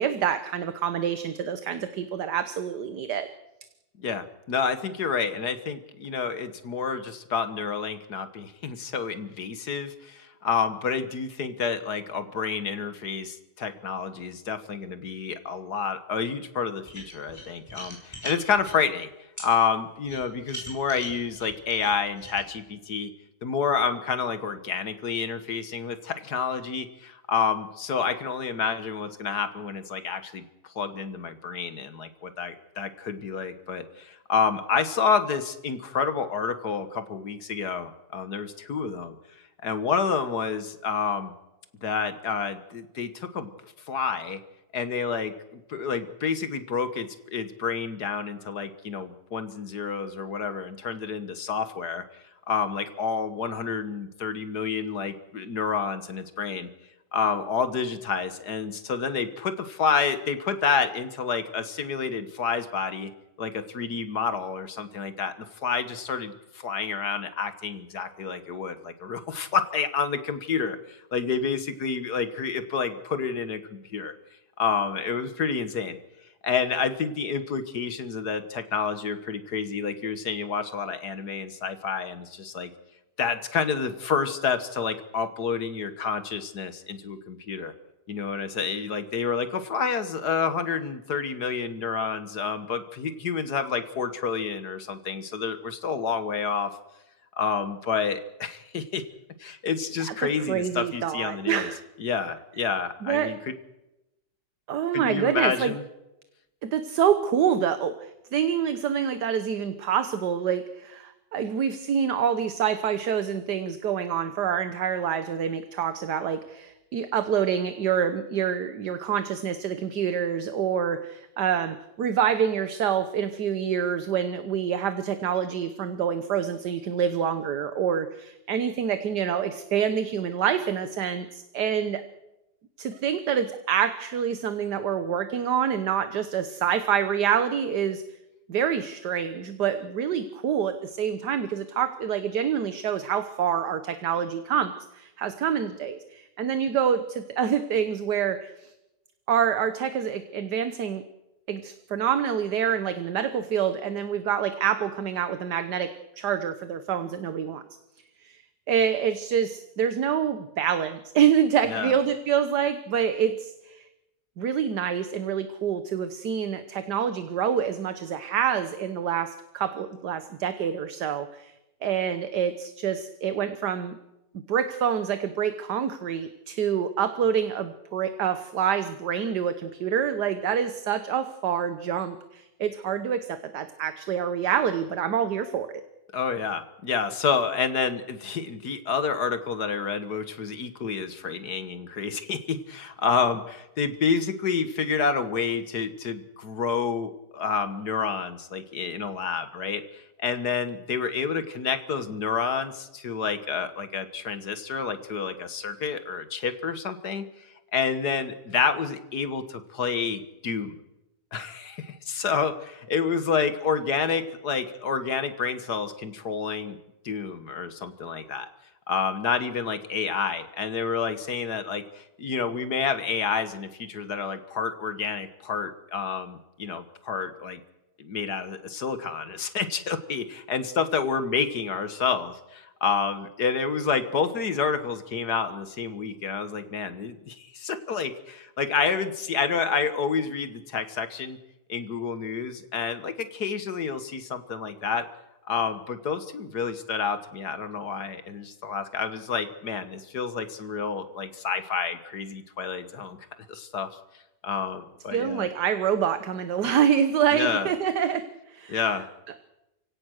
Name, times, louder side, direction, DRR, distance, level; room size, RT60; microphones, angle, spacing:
voice 1, 0.0-3.3 100.0-100.1 100.5-101.8 103.0-103.3 104.7-105.7 106.6-132.0 132.8-138.0 138.5-148.7 149.3-151.0 151.5-155.9 156.2-157.6 158.2-158.4 158.7-163.8 164.4-171.5 171.8-174.0 174.5-185.7 255.1-258.8, right 8 dB, 70° right, 10 dB, 1.6 m, -26 dB
voice 2, 4.0-19.1 19.4-23.1 23.4-30.4 30.8-39.1 39.6-41.3 41.8-44.4 44.7-52.0 52.5-56.7 57.1-63.1 63.4-65.3 65.6-74.1 74.6-76.0 76.4-82.7 83.2-87.7 88.1-96.7 97.3-99.0 99.4-101.7 102.0-103.4 104.9-105.8 161.6-161.9 186.1-210.8 211.3-216.8 217.0-218.5 218.9-227.6 228.0-241.4 241.7-245.1 245.5-253.2 253.5-253.9 254.4-255.5 257.3-257.7 258.7-259.1, left 6 dB, 65° left, 11 dB, 1.9 m, -29 dB
sound 1, 16.9-18.8 19.4-19.5 20.0-22.4, equal, 10° left, 5.6 m, -40 dB
29.0 x 16.5 x 6.5 m, 0.96 s
omnidirectional pair, 1.9 m